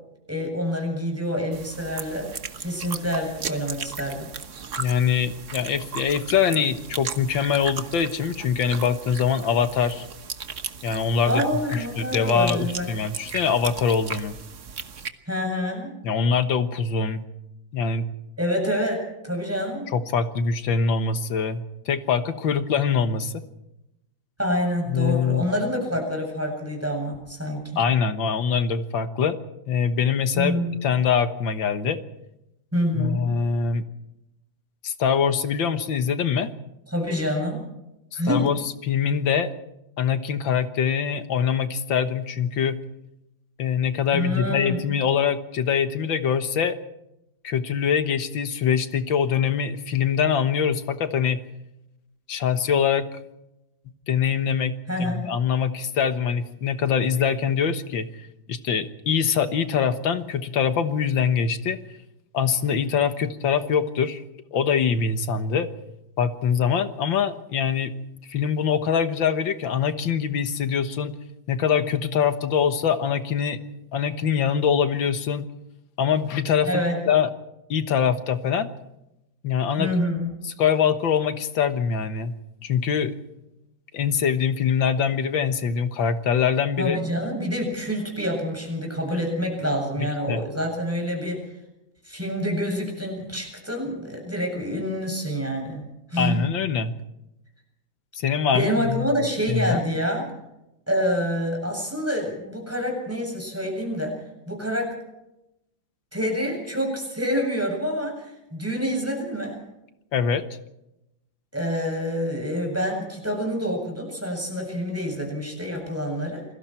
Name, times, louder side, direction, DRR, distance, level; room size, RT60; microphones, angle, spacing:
voice 1, 0.3-2.3 2.6-4.3 11.3-12.9 15.3-15.9 18.4-19.9 24.4-27.8 30.3-30.8 32.7-33.3 36.9-37.6 38.1-38.5 44.1-44.9 54.9-55.2 76.6-77.0 79.8-80.4 86.8-91.5 92.0-96.5 98.5-100.3 100.9-104.2 104.5-104.9 106.1-109.6 111.5-116.4, equal, 5° right, 1 dB, 7.6 m, -27 dB
sound 1, 1.5-15.1, right 6 dB, 45° right, 1.4 m, -36 dB
voice 2, 4.8-10.1 10.8-11.4 11.7-14.4 16.0-17.2 17.7-18.1 19.9-23.3 24.9-25.5 27.8-29.4 29.7-32.0 32.9-33.8 34.8-36.5 38.3-39.5 40.0-42.8 43.6-46.8 47.4-51.4 52.3-53.1 54.1-54.7 55.0-58.1 58.5-61.8 62.3-64.2 64.5-65.7 66.2-67.9 68.3-71.1 71.5-73.6 73.9-75.5 76.0-77.3 77.7-78.7 79.4-79.9 80.6-82.3 82.6-83.1 83.9-87.0 90.0-90.4 96.2-96.9 98.2-99.1 99.5-99.8 110.1-110.4, left 7 dB, 85° left, 10 dB, 2.1 m, -23 dB
28.5 x 21.0 x 4.5 m, 0.89 s
omnidirectional pair, 2.0 m